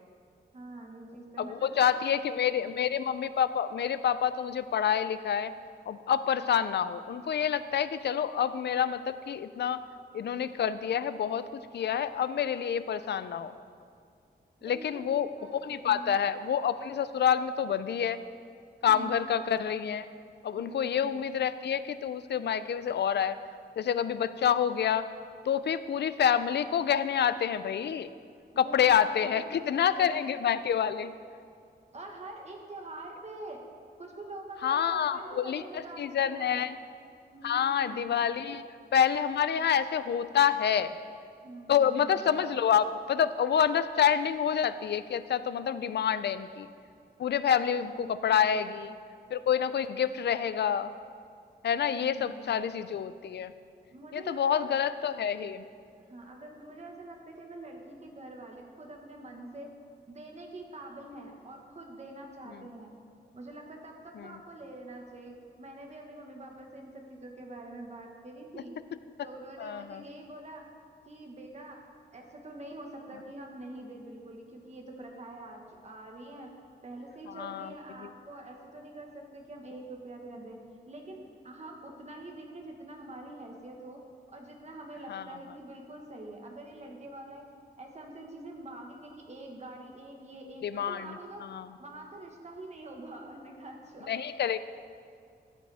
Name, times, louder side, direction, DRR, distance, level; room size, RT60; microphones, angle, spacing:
voice 1, 0.5-2.0 2.4-2.8 14.6-16.2 18.8-19.3 20.6-21.3 28.5-30.2 31.9-33.6 34.0-36.7 37.3-38.2 41.4-42.3 47.8-48.7 51.9-52.5 53.9-54.7 56.0-59.7 60.1-62.9 63.3-68.7 69.2-70.6 71.0-71.8 72.1-76.5 76.8-80.6 80.9-84.0 84.3-87.5 87.8-91.4 91.8-94.2, right 2 dB, 40° right, 1 dB, 1.4 m, -45 dB
voice 2, 1.4-5.5 5.9-9.8 10.1-13.5 14.6-18.2 18.8-20.1 20.4-23.4 23.8-25.1 25.4-28.1 28.6-31.1 34.6-36.8 37.4-38.6 38.9-41.0 41.7-46.7 47.2-48.9 49.3-50.9 51.6-53.5 54.1-55.6 62.5-62.6 64.2-64.3 69.6-70.0 77.3-77.7 85.1-85.2 90.6-91.2 91.4-91.7 94.1-94.6, left 8 dB, 75° left, 14 dB, 0.4 m, -28 dB
14.5 x 9.5 x 3.5 m, 2.3 s
wide cardioid pair, 155°, 18 cm